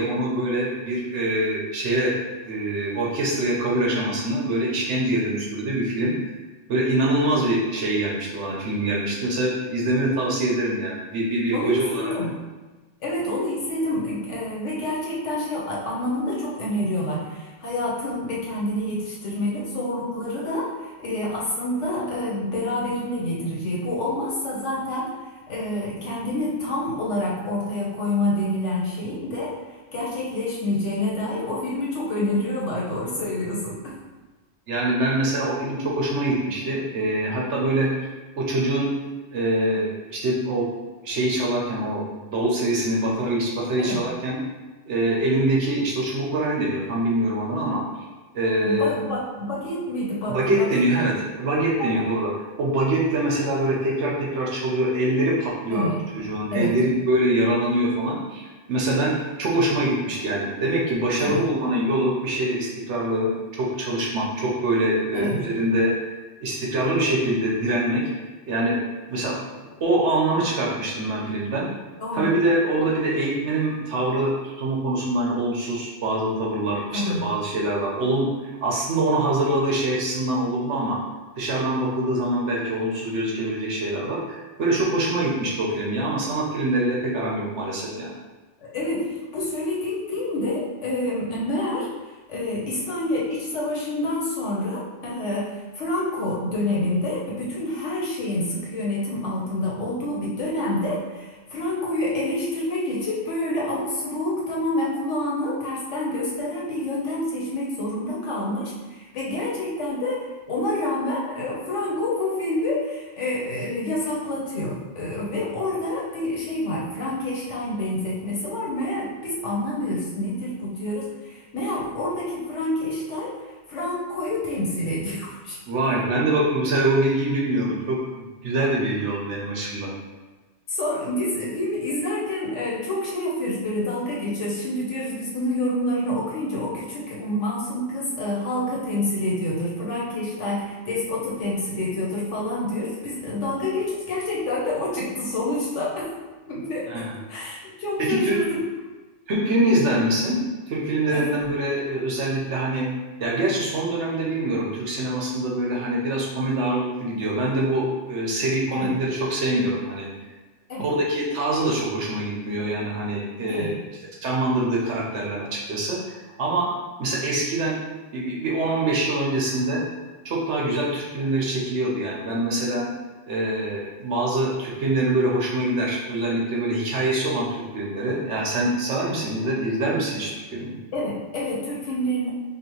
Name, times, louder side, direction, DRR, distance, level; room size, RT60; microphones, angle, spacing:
voice 1, 0.0-6.3 6.7-12.1 34.7-37.9 38.4-38.9 39.3-40.7 41.0-44.4 44.9-47.8 48.3-48.9 50.3-55.8 56.1-65.9 66.4-68.1 68.5-68.8 69.1-69.4 69.8-71.7 72.1-81.0 81.4-88.1 125.7-129.9 146.9-147.1 148.0-148.4 149.3-150.4 150.7-152.9 153.2-160.1 160.8-163.7 164.2-166.7 167.0-167.8 168.1-169.8 170.2-172.9 173.3-180.7, right 1 dB, 75° right, -3 dB, 1.1 m, -24 dB
voice 2, 11.5-12.3 13.0-25.1 25.5-29.5 29.9-33.9 43.8-44.0 48.6-50.8 51.8-51.9 55.7-56.0 56.5-56.7 61.2-61.4 65.1-65.4 72.0-72.3 76.9-77.2 88.6-91.9 92.3-125.6 130.7-146.1 146.5-148.6 151.1-151.3 158.7-158.9 160.7-160.9 163.5-163.7 179.1-179.2 180.9-182.3, left 1 dB, 85° left, -5 dB, 1.4 m, -27 dB
5.3 x 2.4 x 3.1 m, 1.2 s
omnidirectional pair, 1.2 m